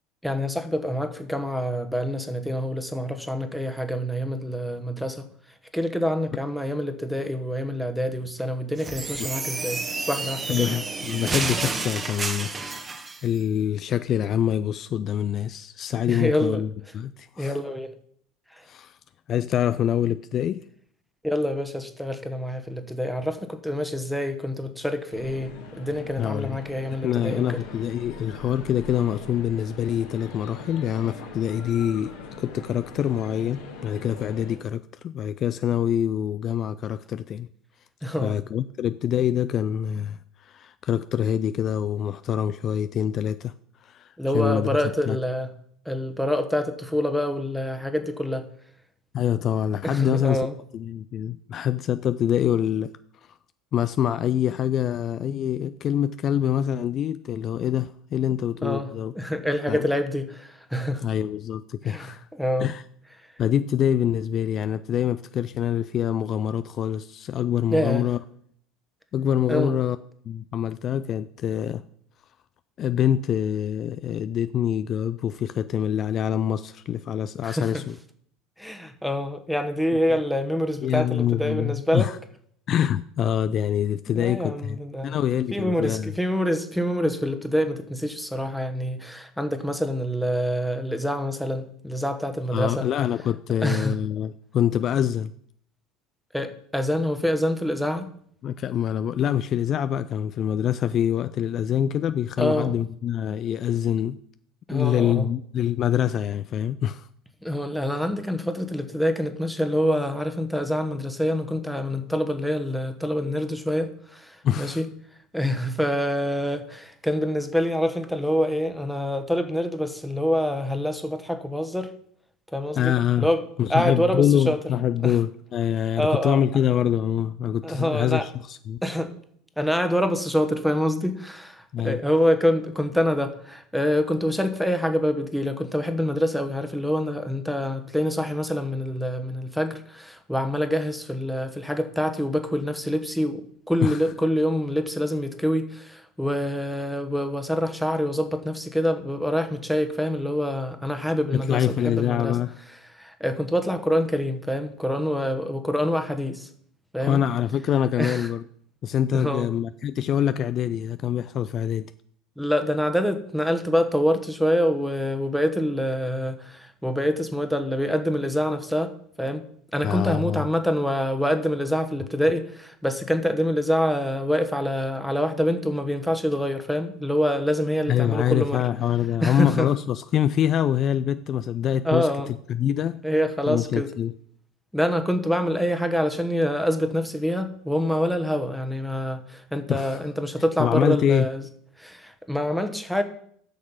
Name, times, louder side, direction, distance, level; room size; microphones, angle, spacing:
voice 1, 0.2-5.3 5.7-9.8 10.1-10.7 16.1-16.6 17.4-17.9 21.2-27.6 38.0-38.4 44.2-45.5 45.9-48.4 49.8-50.5 58.6-58.9 59.1-61.0 61.9-62.7 67.7-68.1 69.5-69.8 77.4-77.8 78.6-82.1 84.1-85.1 85.5-92.9 93.6-94.0 96.3-98.1 102.4-102.7 104.7-105.3 107.4-114.9 115.3-121.9 122.5-122.9 123.2-123.4 123.7-124.6 125.0-125.2 126.0-126.4 127.6-128.2 128.8-129.1 129.6-152.4 153.0-156.5 156.9-157.2 158.0-158.3 159.1-159.5 162.4-168.9 169.2-169.4 169.7-178.6 179.2-179.7 181.8-182.3 183.0-183.9 184.7-191.4 191.8-193.0, equal, ahead, 1.2 m, -26 dB
sound 1, 8.8-13.2, right 3 dB, 25° right, 1.2 m, -30 dB
voice 2, 10.5-17.6 18.7-19.0 19.3-20.6 26.2-26.6 27.0-37.5 38.2-43.5 43.8-44.7 45.1-45.2 49.1-50.4 50.7-52.9 53.7-59.1 59.7-59.9 61.0-62.3 62.6-62.8 63.4-68.2 69.1-70.0 70.3-71.8 72.8-78.0 80.1-80.2 80.8-82.2 82.7-86.1 92.5-95.3 98.4-104.2 104.7-107.1 114.4-114.8 122.8-123.3 123.6-128.8 131.7-132.0 143.8-144.1 151.3-152.6 157.0-158.4 158.8-161.9 169.8-170.5 177.9-183.0 183.5-184.1 189.7-190.0 190.6-191.3, left 10 dB, 45° left, 0.3 m, -25 dB
sound 2, 25.1-34.6, left 3 dB, 70° left, 2.0 m, -41 dB
8.2 x 6.4 x 5.8 m
hypercardioid pair, 75°, 0 cm